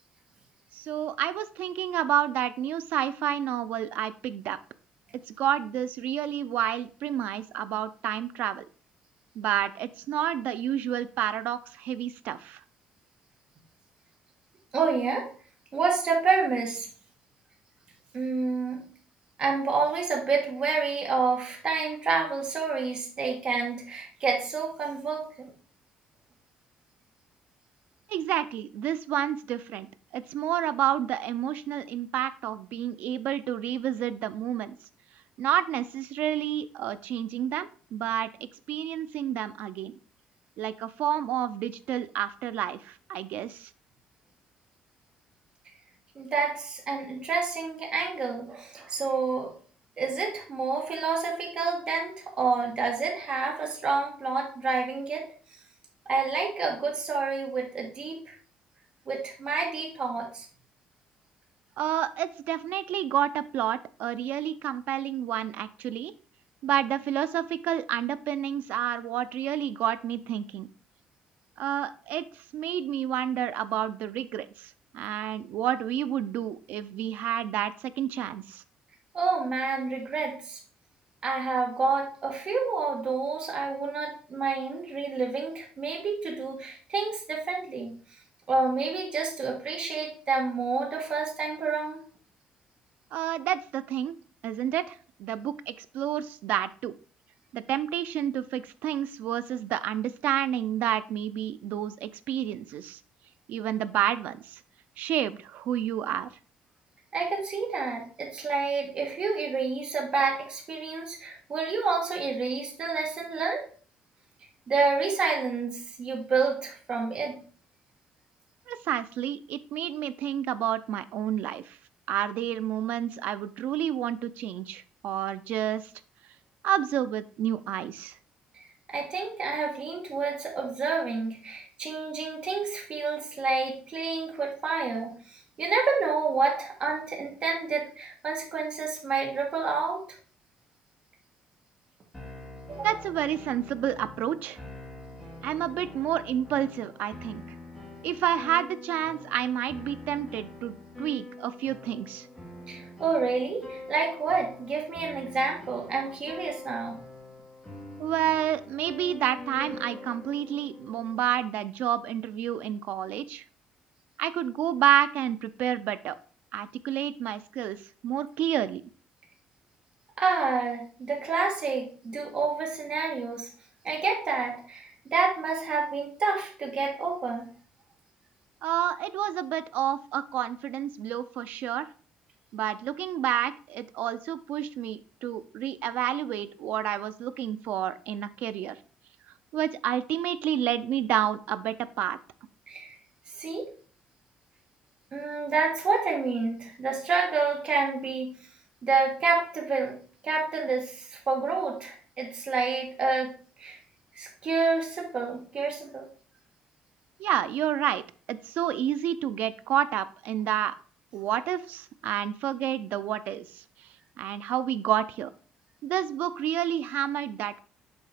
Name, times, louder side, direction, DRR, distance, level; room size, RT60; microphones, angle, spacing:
voice 1, 0.7-4.6 5.4-8.6 9.4-12.6 28.1-34.7 35.4-39.9 40.6-43.7 61.8-66.1 66.6-70.7 71.6-78.6 93.1-94.2 94.4-97.0 97.5-103.0 103.5-104.6 105.0-106.3 118.7-121.8 122.1-125.8 126.6-128.2 142.8-144.6 145.4-147.4 148.0-152.3 158.0-163.4 164.2-166.2 166.5-168.8 178.6-181.9 182.5-188.8 189.5-192.2 207.2-208.0 208.3-210.8 211.1-213.6 214.2-215.3 215.8-217.6, right 11 dB, 70° right, 13 dB, 0.4 m, -29 dB
voice 2, 14.7-15.3 15.7-16.9 18.1-18.8 19.4-25.5 46.1-49.5 50.0-55.3 56.1-58.3 59.1-60.4 79.1-80.6 81.2-88.0 88.5-92.0 107.1-113.6 114.7-117.4 128.9-140.0 142.7-142.9 152.7-157.0 170.2-173.5 173.8-177.4 192.7-193.0 193.3-193.7 195.1-198.4 198.8-200.0 200.2-203.8 204.1-206.0, right 4 dB, 35° right, -1 dB, 1.5 m, -29 dB
sound 1, 142.1-161.4, left 2 dB, 10° left, 2.1 m, -45 dB
7.0 x 3.8 x 4.8 m, 0.41 s
cardioid pair, 180°, 3 cm